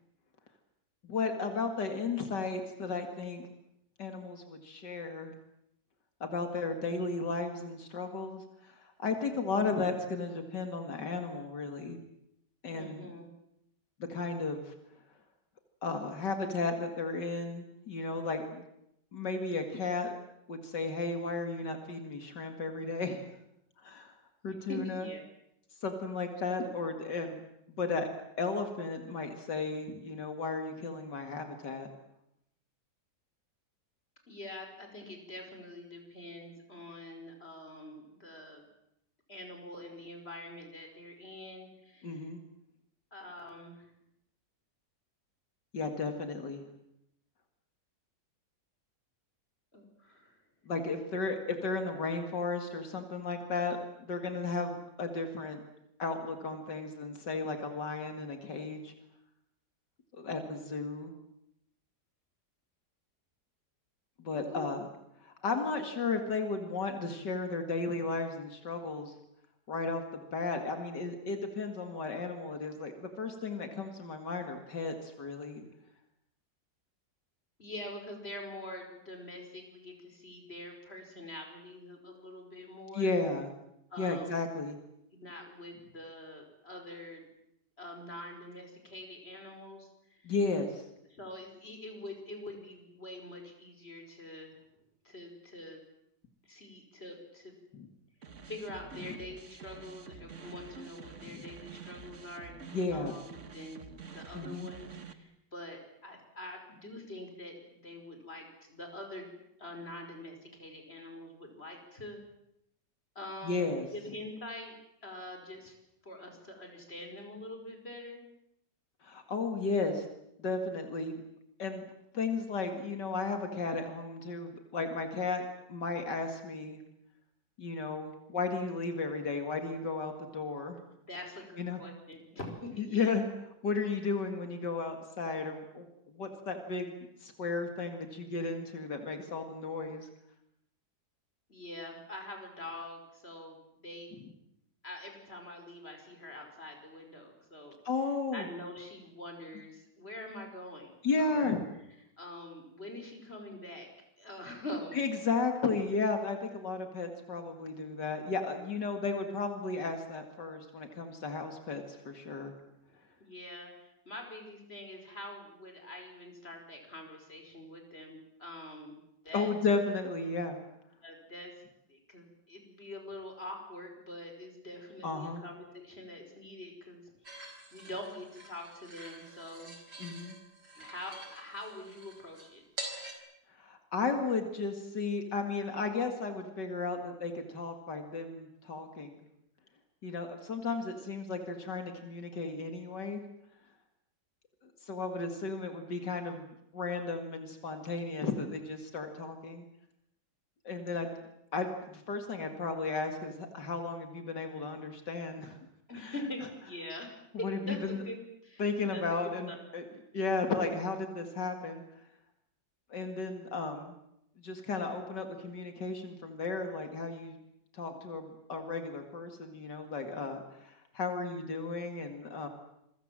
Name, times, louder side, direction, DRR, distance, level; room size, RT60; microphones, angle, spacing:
voice 1, 1.0-3.5 4.0-5.3 6.2-12.0 12.6-13.1 14.0-14.7 15.8-18.6 19.1-20.1 20.5-23.3 23.8-24.1 24.4-25.1 25.8-27.4 27.7-28.1 28.4-31.9 42.0-42.4 45.7-46.6 50.7-55.6 56.0-58.9 60.1-61.1 64.2-64.9 65.2-69.2 69.7-75.7 82.9-83.5 84.0-84.8 90.2-90.8 97.7-97.9 101.2-101.5 102.7-103.2 104.3-104.7 113.4-113.9 119.0-120.1 120.4-121.2 121.6-121.9 122.1-126.8 127.6-130.8 131.6-131.8 132.8-133.2 133.6-136.9 137.2-140.1 147.8-148.5 151.0-151.6 154.9-162.5 169.3-170.6 175.0-175.4 180.0-180.4 183.6-189.2 190.0-193.2 194.8-196.5 196.7-199.6 200.6-201.1 201.5-205.6 206.0-206.1 207.4-208.0 208.6-209.8 210.1-211.8 212.9-213.9 214.4-217.4 217.7-222.5, left 4 dB, 85° left, 5 dB, 2.8 m, -34 dB
voice 2, 12.7-13.3 24.5-25.2 34.3-38.7 39.3-42.3 43.1-43.9 49.7-50.4 64.5-64.8 77.6-83.2 83.9-84.3 85.1-87.3 87.8-90.3 91.1-94.5 95.0-95.8 96.4-97.5 98.5-112.2 113.2-115.7 116.0-118.2 131.1-133.2 141.5-144.2 144.8-147.8 148.3-151.5 152.2-153.9 154.2-155.0 162.9-169.0 169.2-169.5 171.0-171.5 171.9-177.0 177.7-179.7 180.7-182.6 205.9-207.1 207.6-209.6 220.1-220.4, left 1 dB, 35° left, 4 dB, 5.5 m, -45 dB
sound 1, 98.2-105.1, right 5 dB, 45° right, 1.8 m, -48 dB
sound 2, 177.2-183.1, right 2 dB, 75° right, 5.6 m, -46 dB
27.5 x 23.5 x 7.6 m, 0.79 s
omnidirectional pair, 1.8 m